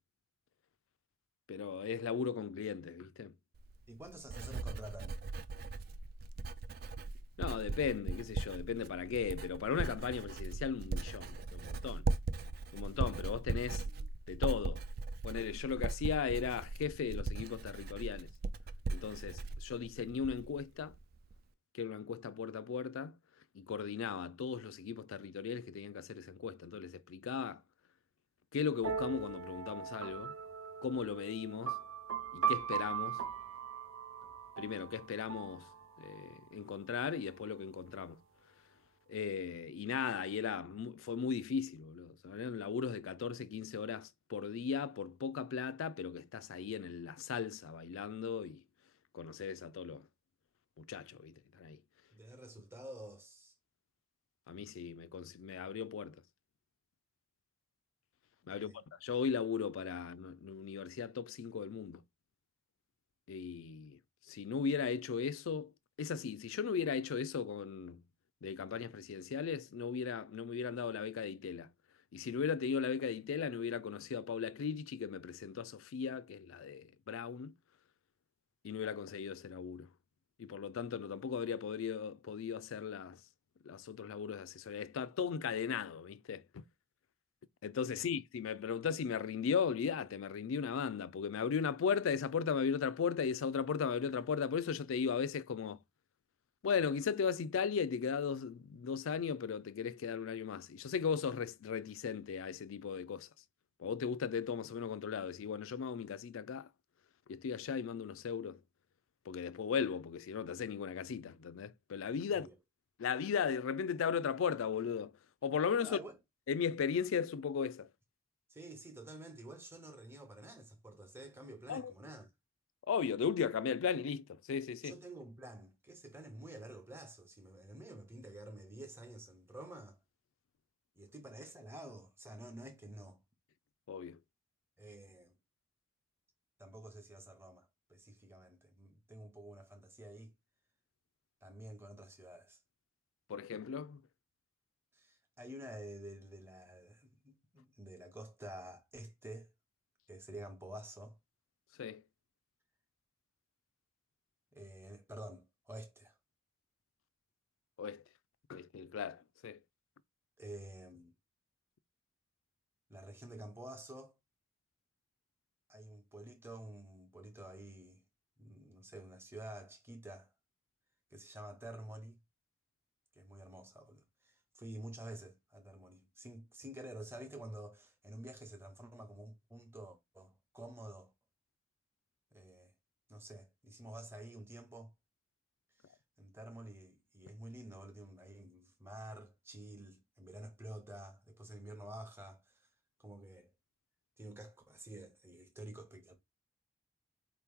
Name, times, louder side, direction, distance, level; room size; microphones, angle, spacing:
voice 1, 1.5-3.3 7.4-12.0 12.7-13.8 14.3-14.8 15.2-18.3 18.9-20.9 21.7-23.1 23.5-27.6 28.5-30.3 30.8-31.8 32.3-33.2 34.6-35.7 36.0-38.2 39.1-48.6 49.1-50.1 50.8-51.8 54.5-56.2 58.5-62.0 63.3-64.0 64.3-65.7 66.0-68.0 68.4-71.7 72.1-77.5 78.6-79.9 80.4-83.2 83.6-86.6 87.6-95.8 96.6-103.3 103.8-106.7 107.3-108.6 109.3-112.5 113.0-115.1 115.4-116.0 116.5-117.9 121.7-121.9 122.9-125.0 133.9-134.2 143.3-144.0 151.8-152.0 157.8-158.0 158.5-159.6, left 6 dB, 80° left, 0.4 m, -37 dB
Writing, 3.6-20.6 20.9-21.4, right 3 dB, 45° right, 0.3 m, -39 dB
voice 2, 3.9-5.2 52.1-53.5 58.5-58.8 87.9-88.1 112.3-112.6 115.8-116.2 118.5-122.3 124.8-130.0 130.9-133.2 134.8-135.4 136.6-140.3 141.4-142.6 144.9-149.5 150.1-151.2 154.5-156.2 160.4-161.1 162.9-164.1 165.7-168.0 168.4-170.3 171.1-172.2 173.1-181.1 182.3-182.7 183.1-184.9 185.8-192.7 193.0-193.5 194.2-196.1, right 1 dB, 10° right, 0.8 m, -50 dB
sound 1, 28.8-36.4, right 7 dB, 85° right, 0.6 m, -39 dB
4.4 x 2.9 x 3.5 m
head